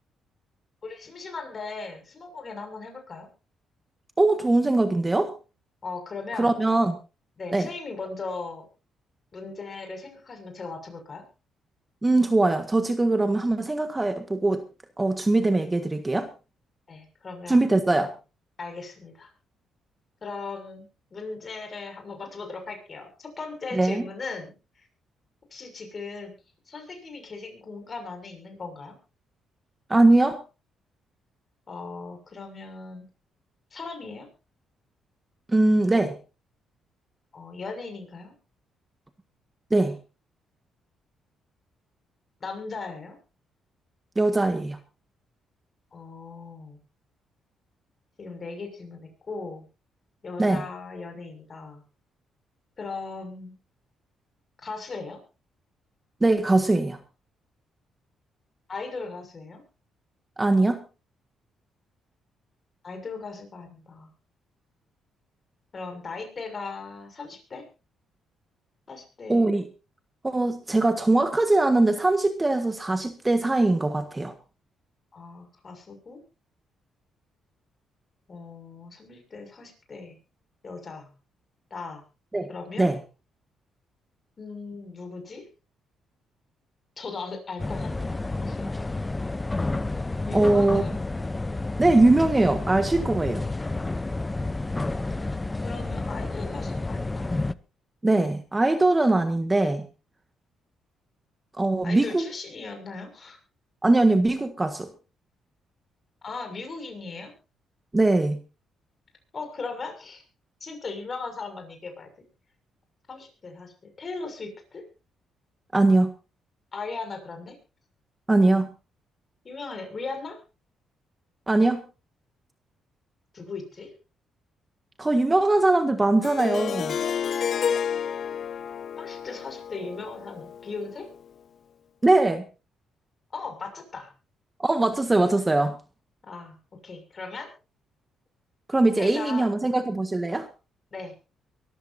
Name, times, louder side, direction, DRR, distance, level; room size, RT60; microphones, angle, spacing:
voice 1, 0.8-3.3 5.8-6.5 7.4-8.7 9.3-11.2 16.9-17.6 18.6-19.3 20.2-24.9 25.5-26.3 26.7-29.0 31.7-33.0 33.7-34.3 37.3-38.3 42.4-43.1 45.9-46.8 48.2-49.7 50.2-51.8 52.8-53.5 54.6-55.2 58.7-59.6 62.8-64.1 65.7-67.6 68.9-69.5 75.1-76.2 78.3-80.2 80.6-81.1 81.7-82.0 82.5-82.9 84.4-85.5 87.0-88.7 90.3-90.9 95.6-97.4 101.8-103.4 106.2-107.3 109.3-110.2 110.6-112.1 113.1-114.8 116.7-117.6 119.4-120.4 123.3-123.9 129.0-131.1 133.3-134.1 136.2-136.6 136.8-137.5 139.0-139.5 140.9-141.1, left 4 dB, 40° left, 6 dB, 6.5 m, -38 dB
voice 2, 4.2-5.3 6.4-7.0 7.5-7.7 12.0-14.6 15.0-16.3 17.5-18.1 23.7-24.0 29.9-30.4 35.5-36.1 39.7-39.9 44.1-44.8 50.4-50.6 56.2-57.0 60.4-60.8 69.3-69.7 70.2-74.3 82.3-82.5 82.8-83.0 90.3-90.8 91.8-93.5 98.0-99.9 101.6-102.2 103.8-104.9 107.9-108.4 115.7-116.1 118.3-118.7 121.5-121.8 125.0-126.9 132.0-132.4 134.6-135.7 138.7-140.5, right 2 dB, 20° right, 8 dB, 1.5 m, -21 dB
sound 1, 87.6-97.5, left 2 dB, 15° left, 0.7 m, -30 dB
Harp, 126.2-131.2, left 7 dB, 55° left, 1.0 m, -30 dB
23.5 x 14.0 x 2.7 m, 0.31 s
cardioid pair, 90°, 0 cm